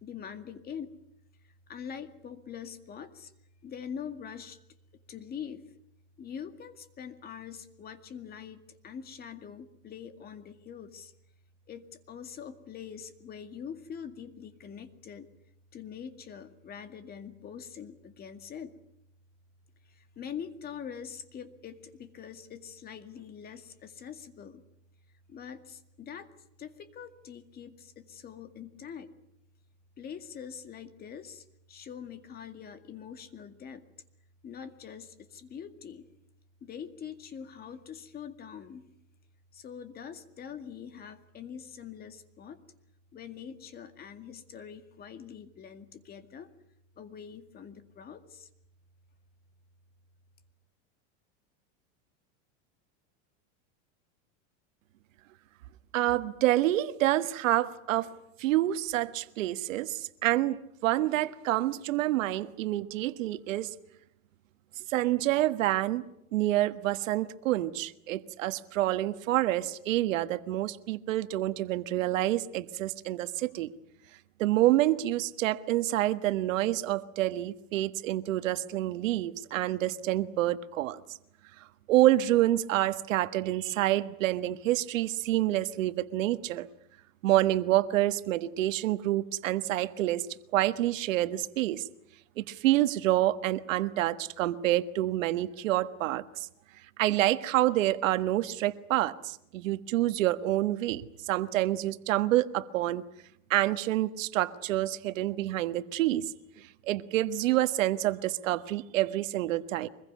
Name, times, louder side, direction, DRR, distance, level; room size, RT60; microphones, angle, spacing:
voice 1, 0.0-0.9 1.7-3.3 3.6-4.6 5.1-5.6 6.2-11.1 11.7-15.3 15.7-18.7 19.9-24.6 25.3-26.3 26.6-29.1 30.0-33.8 34.4-36.1 36.6-38.8 39.5-42.6 43.1-46.5 47.0-48.5, left 7 dB, 25° left, 9 dB, 2.1 m, -44 dB
voice 2, 55.9-58.1 58.4-63.7 64.9-66.0 66.3-73.7 74.4-81.0 81.9-86.7 87.2-90.3 90.5-91.8 92.4-96.5 97.0-103.0 103.5-106.3 106.9-109.9, right 15 dB, 85° right, 11 dB, 1.5 m, -27 dB
24.5 x 22.0 x 9.6 m, 0.77 s
supercardioid pair, 150°, 38 cm